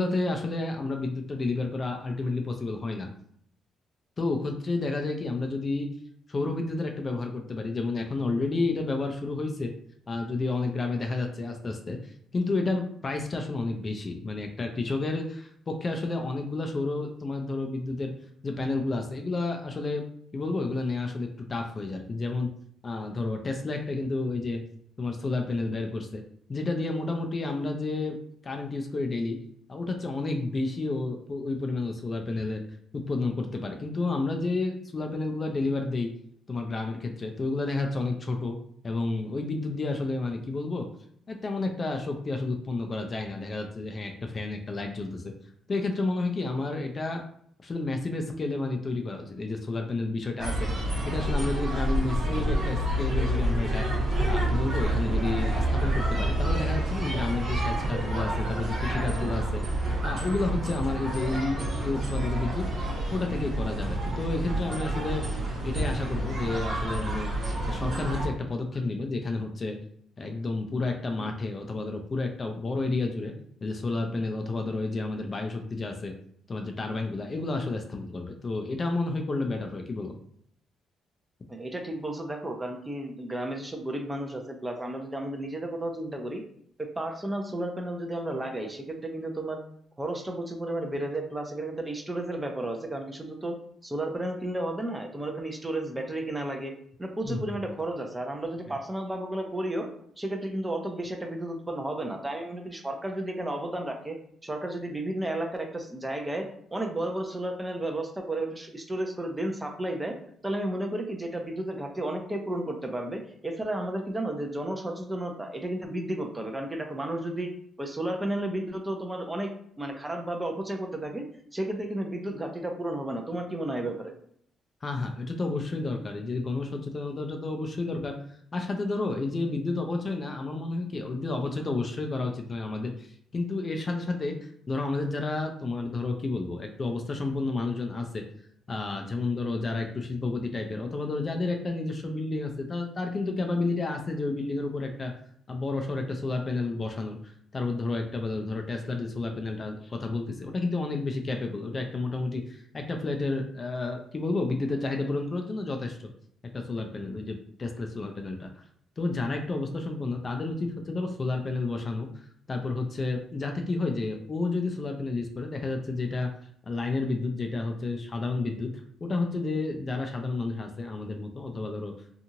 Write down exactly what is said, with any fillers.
আসলে আমরা বিদ্যুৎটা ডেলিভার করা আলটিমেটলি পসিবল হয় না। তো ওক্ষেত্রে দেখা যায় কি আমরা যদি সৌর বিদ্যুতের একটা ব্যবহার করতে পারি, যেমন এখন অলরেডি এটা ব্যবহার শুরু হয়েছে, যদি অনেক গ্রামে দেখা যাচ্ছে আস্তে আস্তে, কিন্তু এটার প্রাইসটা আসলে অনেক বেশি। মানে একটা কৃষকের পক্ষে আসলে অনেকগুলা সৌর তোমার ধরো বিদ্যুতের যে প্যানেলগুলো আছে এগুলা আসলে কি বলবো, এগুলো নেওয়া আসলে একটু টাফ হয়ে যায়। যেমন আহ ধরো টেসলা একটা কিন্তু ওই যে তোমার সোলার প্যানেল বের করছে, যেটা দিয়ে মোটামুটি আমরা যে কারেন্ট ইউজ করি ডেইলি, ওটা হচ্ছে অনেক বেশি ও ওই পরিমাণ সোলার প্যানেলের উৎপাদন করতে পারে। কিন্তু আমরা যে সোলার প্যানেলগুলো ডেলিভার দেই তোমার গ্রামের ক্ষেত্রে, তো ওইগুলো দেখা যাচ্ছে অনেক ছোট, এবং ওই বিদ্যুৎ দিয়ে আসলে মানে কি বলবো, এ তেমন একটা শক্তি আসলে উৎপন্ন করা যায় না। দেখা যাচ্ছে যে হ্যাঁ একটা ফ্যান একটা লাইট জ্বলতেছে। তো এক্ষেত্রে মনে হয় কি আমার এটা আসলে ম্যাসিভ স্কেলে মানে তৈরি করা উচিত। এই যে সোলার প্যানেল বিষয়টা আছে, এটা আসলে আমরা যদি গ্রামের ম্যাসিভ একটা স্কেলে যদি আমরা এটা আহ, কি বলবো এখানে যদি স্থাপন করতে পারি, তাহলে দেখা যাচ্ছে কি গ্রামের যে সেচ কাজগুলো আছে, তারপর যে কৃষি কাজগুলো আছে, আহ, ওগুলো হচ্ছে আমার এই যে এই এই উৎপাদিত বিদ্যুৎ ওটা থেকেই করা যাবে। তো এক্ষেত্রে আমি আসলে এটাই আশা করবো যে আসলে মানে সরকার হচ্ছে একটা পদক্ষেপ নেবে, যেখানে হচ্ছে একদম পুরো একটা মাঠে অথবা ধরো পুরো একটা বড় এরিয়া জুড়ে এই যে সোলার প্যানেল অথবা ধরো এই যে আমাদের বায়ু শক্তি যে আছে, তোমার যে টারবাইন গুলা, এগুলো আসলে স্থাপন করবে। তো এটা মনে হয় করলে বেটার হয়, কি বলো? এটা ঠিক বলছো। দেখো, কারণ কি গ্রামে যেসব গরিব মানুষ আছে, প্লাস আমরা যদি আমাদের নিজেদের কথাও চিন্তা করি, পার্সোনাল সোলার প্যানেল যদি আমরা লাগাই, সেক্ষেত্রে কিন্তু তোমার খরচটা প্রচুর পরিমাণে বেড়ে যায়। প্লাস এখানে কিন্তু একটা স্টোরেজের ব্যাপার আছে, কারণ কি শুধু তো সোলার প্যানেল কিনলে হবে না, তোমার এখানে স্টোরেজ ব্যাটারি কিনা লাগে, মানে প্রচুর হুম, পরিমাণে খরচ আছে। আর আমরা যদি হ্যাঁ, পার্সোনাল ভাবে ওগুলো করিও, সেক্ষেত্রে কিন্তু অত বেশি একটা বিদ্যুৎ উৎপন্ন হবে না। তাই আমি মনে করি সরকার যদি এখানে অবদান রাখে, সরকার যদি বিভিন্ন এলাকার একটা জায়গায় অনেক বড় বড় সোলার প্যানেল ব্যবস্থা করে স্টোরেজ করে দেন সাপ্লাই দেয়, তাহলে আমি মনে করি কি যেটা বিদ্যুতের ঘাটতি অনেকটাই পূরণ করতে পারবে। এছাড়া আমাদের কি জানো, যে জনসচেতনতা এটা কিন্তু বৃদ্ধি করতে হবে। কারণ কি দেখো, মানুষ যদি ওই সোলার প্যানেলের বিদ্যুৎ তোমার অনেক মানে খারাপ ভাবে অপচয় করতে থাকে, সেক্ষেত্রে কিন্তু বিদ্যুৎ ঘাটতিটা পূরণ হবে না। তোমার কি মনে হয় এ ব্যাপারে? হ্যাঁ, হ্যাঁ, এটা তো অবশ্যই দরকার, এই যে গণসচেতনতাটা তো অবশ্যই দরকার। আর সাথে ধরো এই যে বিদ্যুৎ অপচয় না, আমার মনে হয় কি বিদ্যুৎ অপচয় তো অবশ্যই করা উচিত নয় আমাদের, কিন্তু এর সাথে সাথে ধরো আমাদের যারা তোমার ধরো কি বলবো একটু অবস্থা সম্পন্ন মানুষজন আছে, আহ যেমন ধরো যারা একটু শিল্পপতি টাইপের অথবা ধরো যাদের একটা নিজস্ব বিল্ডিং আছে, তা তার কিন্তু ক্যাপাবিলিটি আছে যে ওই বিল্ডিং এর উপর একটা আহ, বড় সড় একটা সোলার প্যানেল বসানোর। তারপর ধরো একটা বা ধরো টেসলার যে সোলার প্যানেলটার কথা বলতেছে, ওটা কিন্তু অনেক বেশি ক্যাপেবল। ওটা একটা মোটামুটি একটা ফ্ল্যাটের কি বলবো বিদ্যুতের চাহিদা পূরণ করার জন্য যথেষ্ট একটা সোলার প্যানেল, ওই যে টেসলা সোলার প্যানেলটা। তো যারা একটু অবস্থা সম্পন্ন তাদের উচিত হচ্ছে ধরো সোলার প্যানেল বসানো। তারপর হচ্ছে যাতে কি হয় যে ও যদি সোলার প্যানেল ইউজ করে, দেখা যাচ্ছে যেটা লাইনের বিদ্যুৎ যেটা হচ্ছে সাধারণ বিদ্যুৎ, ওটা হচ্ছে যে যারা সাধারণ মানুষ আছে আমাদের মতো অথবা ধরো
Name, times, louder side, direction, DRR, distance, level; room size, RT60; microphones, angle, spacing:
voice 1, 0.0-3.1 4.2-5.9 6.3-9.7 10.1-18.1 18.4-20.0 20.3-22.5 22.8-24.6 25.0-26.2 26.5-28.2 28.4-29.4 29.7-32.6 32.9-36.1 36.5-38.6 38.8-40.9 41.3-45.3 45.7-47.2 47.6-50.7 51.0-53.9 54.3-59.6 60.0-62.7 63.1-65.2 65.6-67.3 67.7-69.8 70.2-73.3 73.6-76.1 76.5-80.1 97.2-97.5 124.8-128.2 128.5-134.4 134.7-138.3 138.7-145.1 145.5-156.1 156.5-158.5 159.0-162.1 162.5-166.3 166.7-168.7 169.0-171.9, left 3 dB, 35° left, 4 dB, 0.4 m, -31 dB
sound 1, 50.4-68.3, right 1 dB, 55° right, 1.0 m, -28 dB
voice 2, 81.5-86.4 86.9-89.6 90.0-93.6 93.8-96.7 97.0-99.9 100.2-104.2 104.4-110.1 110.4-117.5 117.8-119.5 119.8-121.2 121.5-124.1, right 1 dB, 15° right, 2 dB, 0.6 m, -33 dB
2.9 x 2.4 x 2.7 m, 0.66 s
cardioid pair, 90°, 0 cm